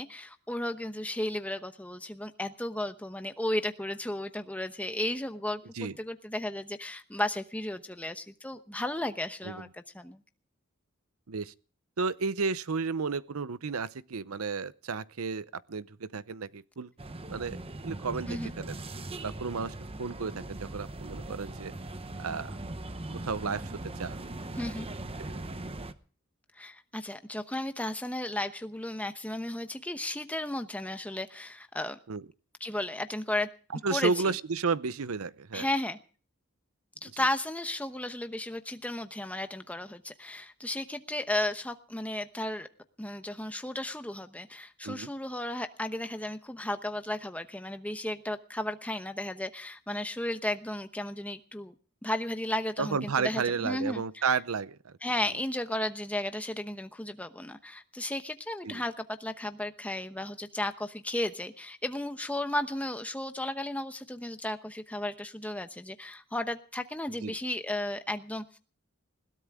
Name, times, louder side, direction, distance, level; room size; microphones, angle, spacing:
voice 1, 0.0-10.2 18.3-18.5 24.6-24.9 26.5-32.0 32.6-33.5 33.9-34.3 35.5-36.0 37.0-42.7 43.0-51.7 52.0-54.2 55.0-68.6, left 1 dB, 5° left, 1.0 m, -34 dB
voice 2, 12.0-16.9 17.3-17.6 17.8-18.7 19.2-21.7 22.2-22.5 23.1-24.2 25.3-25.4 32.1-32.2 33.8-35.7 37.1-37.2 44.8-45.1 52.8-54.9 58.6-58.8 67.2-67.3, right 5 dB, 80° right, 0.7 m, -32 dB
sound 1, 17.0-25.9, right 2 dB, 25° right, 0.9 m, -40 dB
21.0 x 17.0 x 3.6 m
head